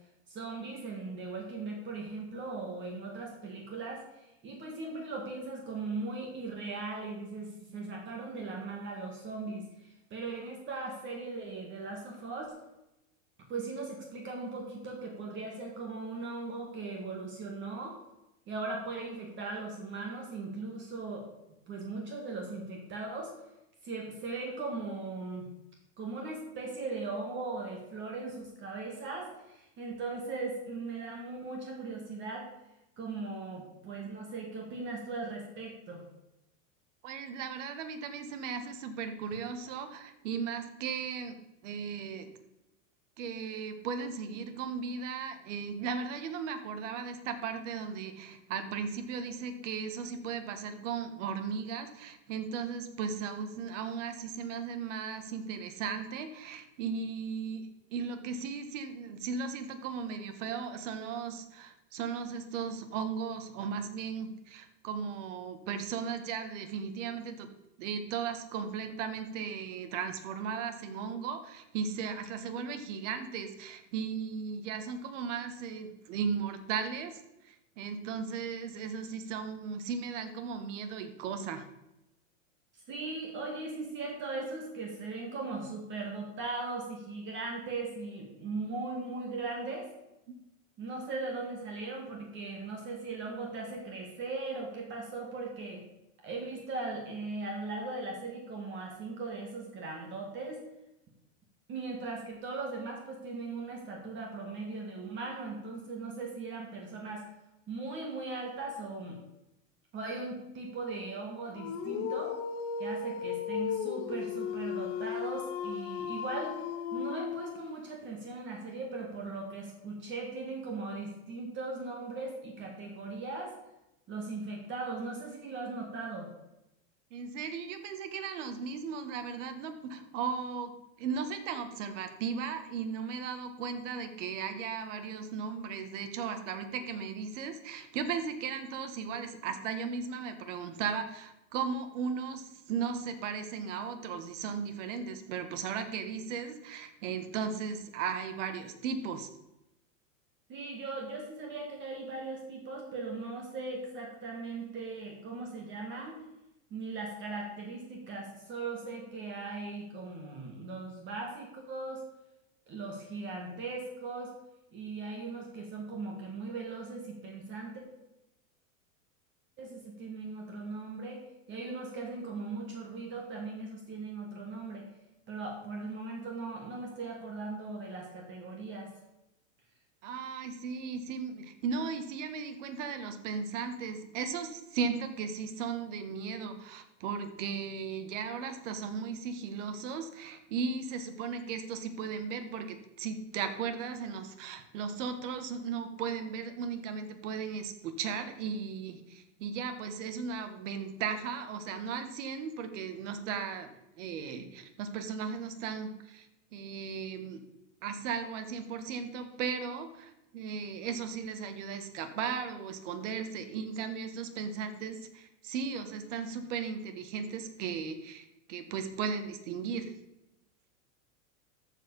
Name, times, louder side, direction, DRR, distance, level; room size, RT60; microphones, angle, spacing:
voice 1, 0.3-12.6 13.5-18.0 18.5-21.3 21.7-23.3 23.8-25.5 26.0-32.5 33.0-36.0 82.9-89.9 90.8-95.8 96.2-100.6 101.7-107.2 107.7-109.2 109.9-112.3 112.8-116.6 116.9-123.5 124.1-126.3 150.5-156.2 156.7-162.0 162.7-164.3 164.7-167.8 169.6-171.2 171.5-174.9 175.3-178.9, right 3 dB, 30° right, 0 dB, 1.7 m, -39 dB
voice 2, 37.0-41.3 41.6-42.3 43.2-67.5 67.8-81.6 127.1-130.7 131.0-149.3 180.0-203.7 204.0-206.3 206.5-207.4 207.8-219.9, right 6 dB, 65° right, 8 dB, 1.5 m, -36 dB
Dog, 111.5-117.9, left 7 dB, 35° left, 0.9 m, -36 dB
14.0 x 4.9 x 5.4 m, 0.93 s
supercardioid pair, 150°, 40 cm